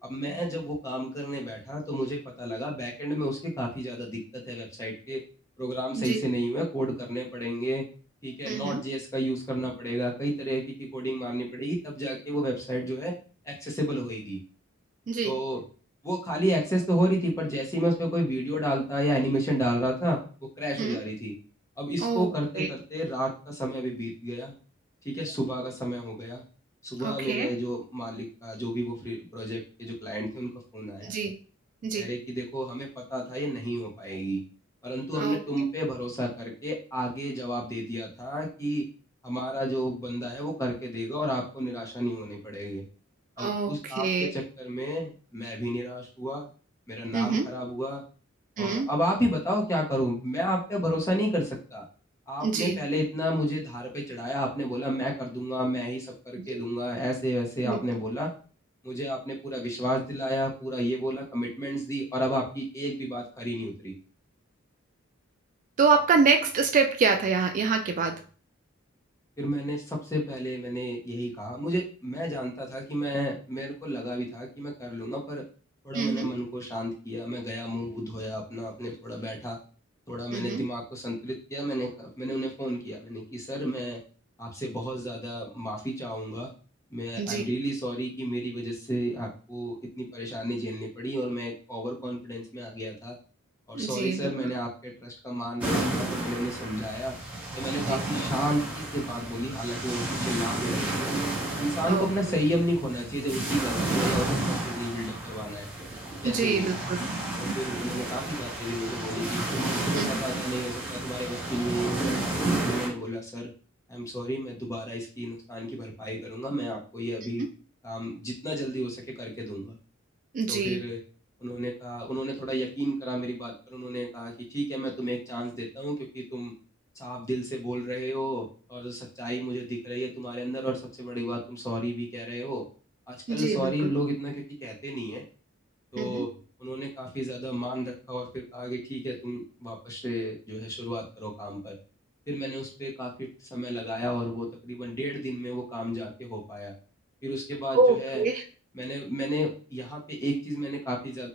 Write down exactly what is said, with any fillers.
अब मैं जब वो काम करने बैठा तो मुझे पता लगा बैकएंड में उसके काफ़ी ज़्यादा दिक्कत है वेबसाइट के, प्रोग्राम सही जी। से नहीं हुए, कोड करने पड़ेंगे, ठीक है? हुँ, हुँ। नोट.जेएस का यूज़ करना पड़ेगा, कई तरह की की कोडिंग मारनी पड़ेगी तब जाके वो वेबसाइट जो है एक्सेसिबल होएगी। जी। तो वो खाली एक्सेस तो हो रही थी पर जैसे ही मैं उसपे कोई वीडियो डालता या एनिमेशन डाल रहा था, वो क्रैश हो हुँ। जा रही थी। अब इसको ओके, करते-करते रात का समय भी बीत गया, ठीक है? सुबह का समय हो गया, सुबह ओके। मेरे जो मालिक का जो भी वो फ्री प्रोजेक्ट के जो क्लाइंट थे उनका फ़ोन आया, जी, जी। कह रहे कि देखो हमें पता था ये नहीं हो पाएगी, परंतु हमने ओके। तुम पे भरोसा करके आगे जवाब दे दिया था कि हमारा जो बंदा है वो करके देगा और आपको निराशा नहीं होनी पड़ेगी। अब उस ओके। आपके चक्कर में मैं भी निराश हुआ, मेरा हुँ, नाम हुँ। खराब हुआ और हुँ। अब आप ही बताओ क्या करूँ? मैं आप पे भरोसा नहीं कर सकता। आपने जी, पहले इतना मुझे धार पे चढ़ाया, आपने बोला मैं कर दूँगा, मैं ही सब करके जी, दूँगा, ऐसे-वैसे आपने बिल्कुल। बोला। मुझे आपने पूरा विश्वास दिलाया, पूरा ये बोला, कमिटमेंट्स दी और अब आपकी एक भी बात खरी नहीं उतरी। तो आपका नेक्स्ट स्टेप क्या था यहाँ यहाँ के बाद? फिर मैंने सबसे पहले मैंने यही कहा मुझे मैं जानता था कि मैं मेरे को लगा भी था कि मैं कर लूँगा पर थोड़ा हुँ, मैंने हुँ। मन को शांत किया, मैं गया मुँह धोया अपना, अपने थोड़ा बैठा, थोड़ा हुँ, मैंने हुँ। दिमाग को संतुलित किया, मैंने क मैंने उन्हें फ़ोन किया, मैंने कि सर मैं आपसे बहुत ज़्यादा माफ़ी चाहूँगा। मैं I M G, really sorry कि मेरी वज़ह से आपको इतनी परेशानी झेलनी पड़ी और मैं ओवर कॉन्फिडेंस में आ गया था। और सॉरी जी, सर बिल्कुल। मैंने आपके ट्रस्ट का मान लिया था पर मैंने उन्हें समझाया तो मैंने जी, काफ़ी शांति से बात बोली, हालाँकि उनको चिल्ला भी रहे थे। इंसान को अपना ओके। संयम नहीं खोना चाहिए जब उसकी गलती हो और उसको फिर रिबिल्ड अप करवाना है। जी, जैसे बिल्कुल। और फिर उन्होंने काफ़ी बातें भी मुझे बोली कि तुम तुम्हें पता था नहीं हो सकता, तुम्हारे बस की नहीं है। फिर मैंने बोला सर आई एम सॉरी मैं दोबारा इसकी नुकसान की भरपाई करूँगा, मैं आपको ये अभी हुँ, काम जितना जल्दी हो सके करके दूँगा। हुँ। तो जी। फिर उन्होंने कहा उन्होंने थोड़ा यकीन करा मेरी बात पर, उन्होंने कहा कि ठीक है मैं तुम्हें एक चांस देता हूँ क्योंकि तुम साफ दिल से बोल रहे हो और सच्चाई मुझे दिख रही है तुम्हारे अंदर और सबसे बड़ी बात तुम सॉरी भी कह रहे हो। आजकल जी, सॉरी बिल्कुल। लोग इतना क्योंकि कहते नहीं हैं, हुँ, हुँ। तो उन्होंने काफ़ी ज़्यादा मान रखा और फिर कहा कि ठीक है तुम वापस से जो है शुरुआत करो काम पर। फिर मैंने उस पे काफ़ी समय लगाया और वो तकरीबन डेढ़ दिन में वो काम जाके हो पाया। फिर उसके बाद जो है ओके। मैंने मैंने यहाँ पे एक चीज़ मैंने काफ़ी ज़्यादा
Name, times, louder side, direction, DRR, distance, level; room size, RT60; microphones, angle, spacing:
voice 1, 0.0-5.2 5.6-7.8 8.2-13.1 13.4-14.4 15.2-15.6 16.0-20.2 20.6-21.3 21.8-24.5 25.0-26.4 26.8-31.1 31.9-34.4 34.8-38.8 39.2-42.8 43.4-46.5 46.9-48.0 48.6-51.8 52.3-58.3 58.8-63.9 69.4-75.4 75.8-79.6 80.1-84.0 84.4-86.5 86.9-93.1 93.7-97.1 97.5-101.1 101.6-105.7 106.2-106.7 107.4-113.5 113.9-117.4 117.8-119.8 120.5-121.0 121.4-126.5 127.0-128.4 128.7-132.6 133.1-135.2 135.9-136.3 136.6-141.8 142.3-146.7 147.2-148.2 148.7-151.3, equal, 15° left, -1 dB, 0.9 m, -32 dB
voice 2, 8.4-8.8 15.1-15.4 20.8-21.0 22.0-22.3 22.5-22.7 27.0-27.5 31.0-31.3 31.8-32.1 35.1-35.4 43.4-44.3 47.1-47.5 48.6-48.9 52.4-52.8 56.5-56.6 57.6-57.8 65.8-68.2 75.9-76.3 80.3-80.7 87.2-87.5 93.7-94.3 97.8-98.0 101.8-102.1 106.2-107.0 110.0-110.2 117.4-117.5 120.3-120.8 133.3-133.9 136.0-136.3 147.7-148.4, right 4 dB, 40° right, 5 dB, 0.3 m, -26 dB
sound 1, 95.6-112.9, right 2 dB, 5° right, 1.1 m, -31 dB
3.7 x 2.4 x 3.0 m, 0.39 s
head